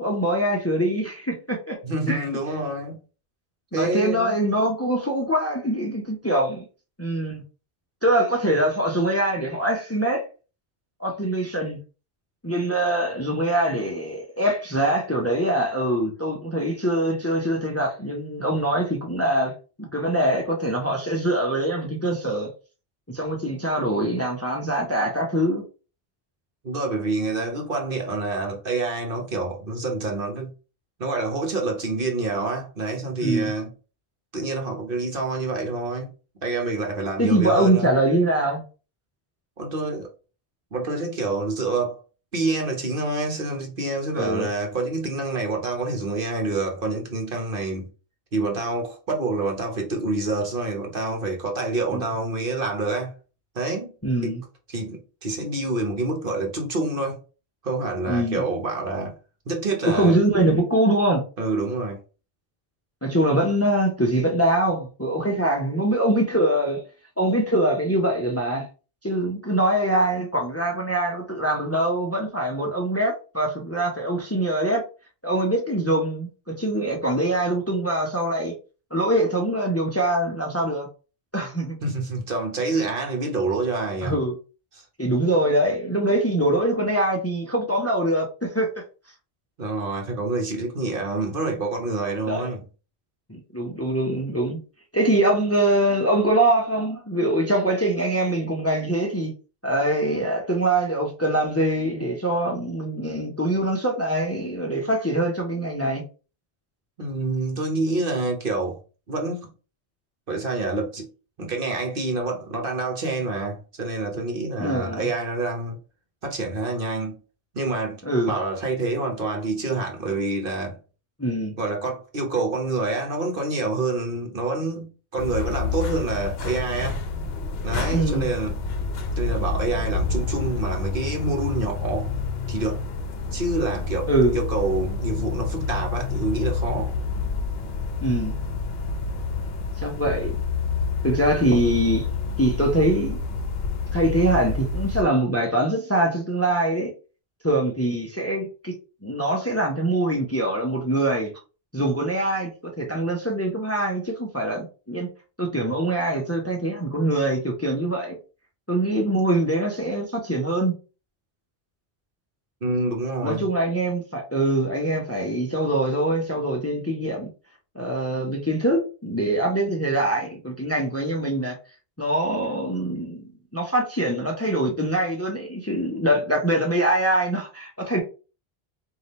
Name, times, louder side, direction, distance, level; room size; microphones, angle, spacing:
voice 1, 0.0-1.8 2.1-2.4 3.7-6.6 7.0-7.4 8.0-10.2 11.0-11.8 12.4-19.5 19.8-22.5 23.1-25.6 33.2-33.5 37.2-38.6 44.1-44.5 51.9-52.0 54.0-54.4 58.1-58.4 59.8-61.2 63.0-66.8 67.2-68.7 69.0-74.8 75.2-78.5 78.9-80.9 81.3-81.8 84.0-84.3 85.0-88.7 92.3-92.5 93.3-94.6 94.9-99.3 99.6-106.0 114.6-115.1 118.0-118.3 121.2-121.5 127.9-128.3 134.1-134.3 138.0-138.3 139.8-140.4 141.0-142.1 142.4-143.2 143.9-146.9 147.4-148.7 149.0-151.3 151.7-152.5 152.8-155.1 155.4-158.2 158.7-160.7 163.2-167.3 167.7-171.5 172.0-178.0, right 1 dB, 15° left, 0.7 m, -23 dB
voice 2, 1.8-3.0 3.7-4.3 26.6-30.5 31.0-33.7 34.3-36.1 36.4-37.9 39.6-40.1 40.7-42.0 42.3-47.9 48.3-53.1 53.5-53.9 54.2-54.3 54.7-57.2 57.6-59.1 59.5-60.2 61.4-62.0 81.8-84.2 84.7-84.8 89.6-92.6 107.0-108.8 109.1-109.5 110.3-111.1 111.4-115.8 116.2-117.2 117.5-118.0 118.3-120.8 121.6-127.0 127.6-128.5 129.2-132.1 132.5-132.9 133.3-136.9 162.6-163.5, right 3 dB, 55° right, 1.2 m, -27 dB
sound 1, 125.2-145.0, left 4 dB, 70° left, 0.9 m, -28 dB
3.5 x 2.8 x 4.2 m
omnidirectional pair, 1.1 m